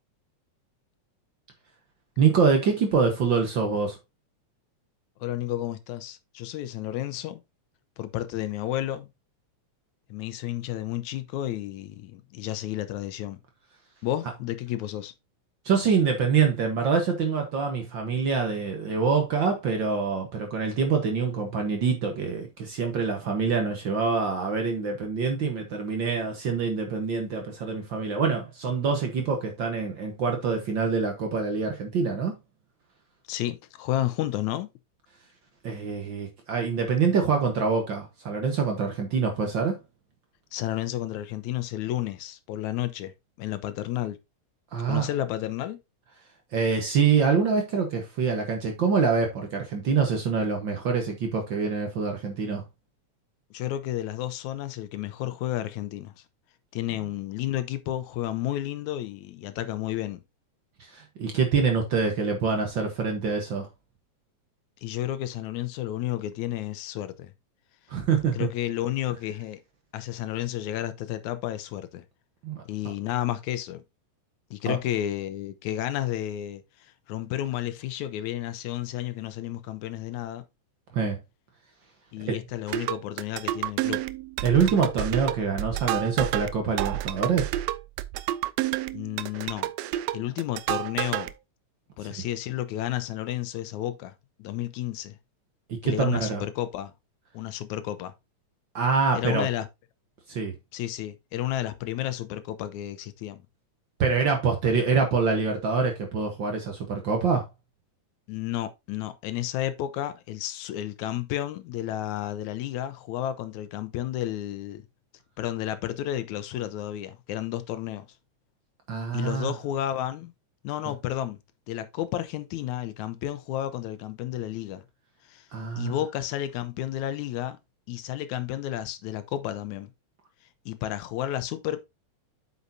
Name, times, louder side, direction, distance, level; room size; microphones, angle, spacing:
voice 1, 2.2-4.0 15.6-32.3 35.6-39.8 44.7-45.1 46.5-52.6 60.9-63.7 67.9-68.5 72.4-72.6 74.7-74.8 80.9-81.2 82.2-82.4 84.4-87.5 95.7-96.4 98.7-99.5 100.3-100.5 104.0-107.4 118.9-119.5 125.5-125.9, right 5 dB, 60° right, 1.3 m, -25 dB
voice 2, 5.2-7.4 8.0-9.1 10.1-13.4 14.0-15.1 33.3-34.7 40.5-43.1 43.4-44.2 44.9-45.8 53.5-56.1 56.7-60.2 64.8-67.3 68.3-69.6 69.9-72.1 72.7-73.8 74.5-80.4 82.1-84.0 88.9-89.7 90.1-91.3 92.0-94.1 94.4-95.2 95.8-96.9 97.3-98.1 99.1-99.7 100.7-103.4 108.3-114.9 115.4-118.1 119.1-120.3 120.6-121.4 121.7-124.8 125.3-125.5 125.8-127.6 127.9-129.9 130.7-131.8, left 13 dB, 85° left, 2.1 m, -31 dB
sound 1, 82.7-91.3, right 15 dB, 85° right, 1.4 m, -30 dB
8.2 x 6.4 x 2.6 m
omnidirectional pair, 3.4 m